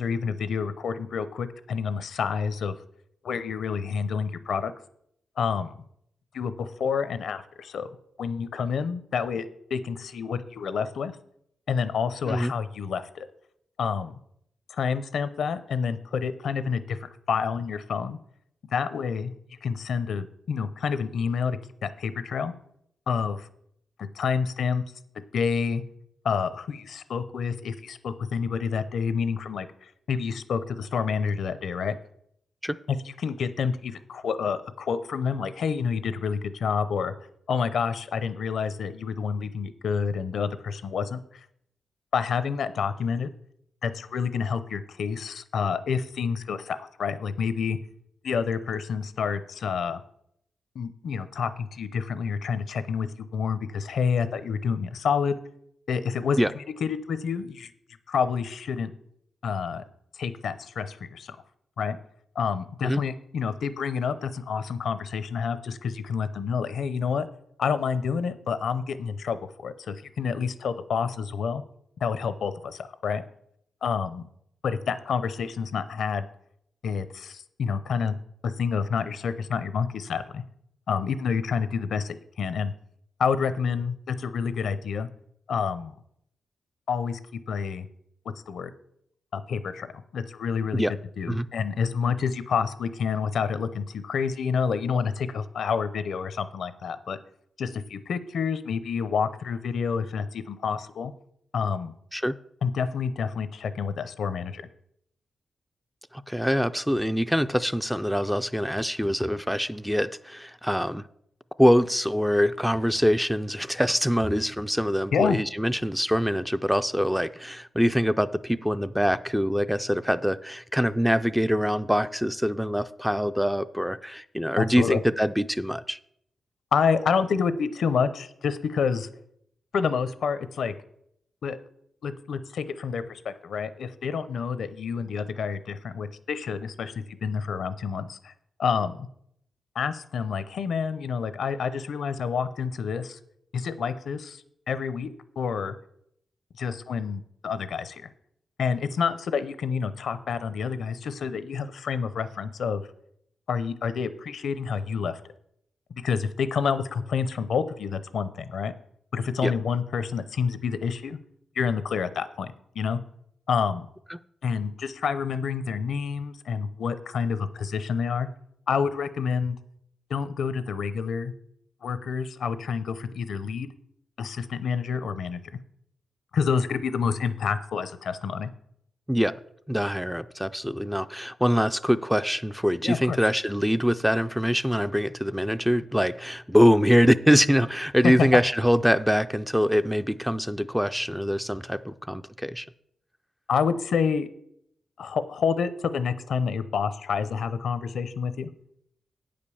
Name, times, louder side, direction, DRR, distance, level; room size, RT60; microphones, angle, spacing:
voice 1, 0.0-2.8 3.2-4.7 5.4-5.7 6.3-7.9 8.2-11.2 11.7-13.3 13.8-14.1 14.7-18.2 18.7-19.3 19.6-22.5 23.1-23.5 24.0-24.8 25.3-25.8 26.2-31.9 32.9-37.1 37.5-41.2 42.1-43.3 43.8-47.8 48.2-50.0 50.7-55.4 55.9-57.7 58.1-58.9 59.4-59.8 60.1-61.4 61.8-62.0 62.4-67.3 67.6-71.6 72.0-73.2 73.8-74.3 74.6-76.3 76.8-78.2 78.4-80.4 80.9-82.7 83.2-85.1 85.5-85.9 86.9-87.9 88.5-88.7 89.3-89.9 90.1-90.8 91.2-97.2 97.6-101.1 101.5-101.9 102.6-104.6 115.1-115.4 124.6-125.0 126.7-129.1 129.7-130.7 131.4-131.6 132.0-138.3 138.6-139.1 139.7-143.2 143.5-145.7 146.6-148.1 148.6-152.8 153.5-155.2 155.9-158.7 159.1-161.2 161.6-163.0 163.5-163.9 164.4-168.3 168.7-169.6 170.1-171.3 171.8-173.7 174.2-175.4 176.3-178.5 182.8-183.2 188.0-188.4 193.5-194.3 195.0-198.5, left 6 dB, 85° left, 13 dB, 0.6 m, -28 dB
voice 2, 106.1-111.0 111.6-126.0 159.4-159.5 164.1-164.2 179.1-179.3 179.7-192.7, equal, ahead, 12 dB, 0.3 m, -24 dB
9.3 x 5.1 x 7.0 m, 0.73 s
wide cardioid pair, 110°, 0 cm